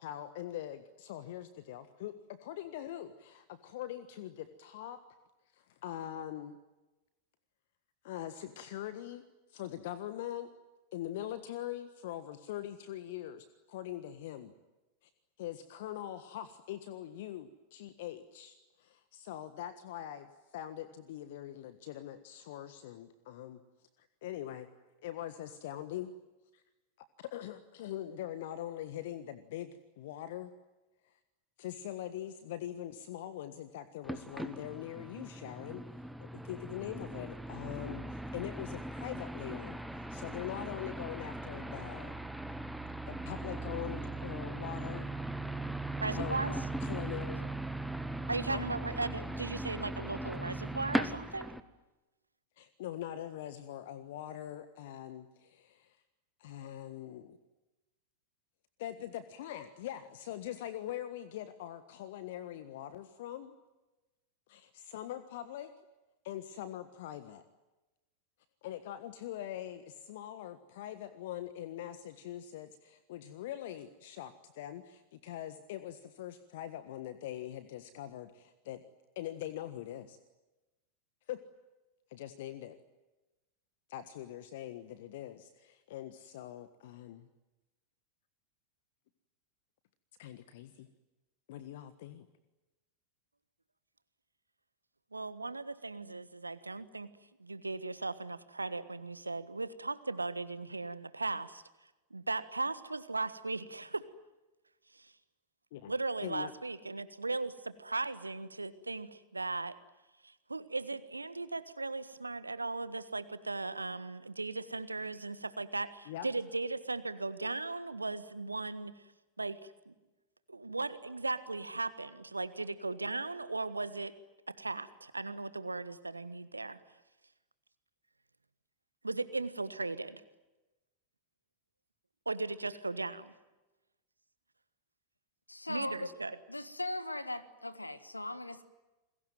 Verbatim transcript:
How, and the, so here's the deal. Who, according to who? According to the top um, uh, security for the government in the military for over thirty-three years, according to him. His Colonel Hough, H O U G H. So that's why I found it to be a very legitimate source. And um, anyway, it was astounding. They're not only hitting the big water facilities, but even small ones. In fact, there was one there near you, Sharon. Let me give you the name of it. Um, and it was a private land. So they're not only going after the, the public-owned uh, water. Are you talking about, like, did you say like a reservoir or something? No, not a reservoir, a water, um, um, the, the, the plant, yeah. So just like where we get our culinary water from, some are public and some are private. And it got into a smaller private one in Massachusetts, which really shocked them because it was the first private one that they had discovered that, and they know who it is. I just named it. That's who they're saying that it is. And so um, it's kind of crazy. What do you all think? Well, one of the things is, is I don't think you gave yourself enough credit when you said, we've talked about it in here in the past. That past was last week. Yeah. Literally in last the- week. And it's really surprising to think that, who is it Andy that's really smart at all of this, like with the um, data centers and stuff like that? Yep. Did a data center go down? Was one, like, what exactly happened? Like, did it go down or was it attacked? I don't know what the word is that I need there. Was it infiltrated? Or did it just go down? So Neither is good. The server that, okay, so I'm going to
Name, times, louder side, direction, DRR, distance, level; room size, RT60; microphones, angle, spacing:
voice 1, 0.0-5.0 5.5-6.6 8.0-9.2 9.5-10.5 10.9-14.5 15.0-15.1 15.4-20.3 20.5-24.7 25.0-26.1 26.5-26.6 27.2-30.5 31.0-31.1 31.6-35.8 36.2-42.2 43.1-45.1 46.1-47.5 48.5-48.6 52.6-56.0 56.4-57.4 58.8-63.5 64.5-65.7 66.2-67.4 68.6-78.8 79.1-80.2 81.3-81.4 82.1-82.8 83.9-87.3 90.2-90.9 91.5-92.3 105.7-105.9 106.2-106.5 116.1-116.3, left 12 dB, 55° left, 12 dB, 1.5 m, -43 dB
sound 1, 34.0-51.6, right 1 dB, ahead, 1.8 m, -39 dB
voice 2, 46.0-46.5 48.3-51.5 95.1-97.1 97.4-101.6 102.1-104.1 104.9-105.1 105.9-109.7 110.2-119.0 119.4-119.9 120.5-124.1 124.5-126.8 129.0-130.2 132.2-133.3 135.7-136.4, right 3 dB, 80° right, 15 dB, 1.5 m, -37 dB
voice 3, 135.5-136.1 136.5-138.6, left 2 dB, 85° left, 14 dB, 1.7 m, -39 dB
29.5 x 22.0 x 9.2 m, 1.1 s
figure-of-eight pair, 90°, 0 cm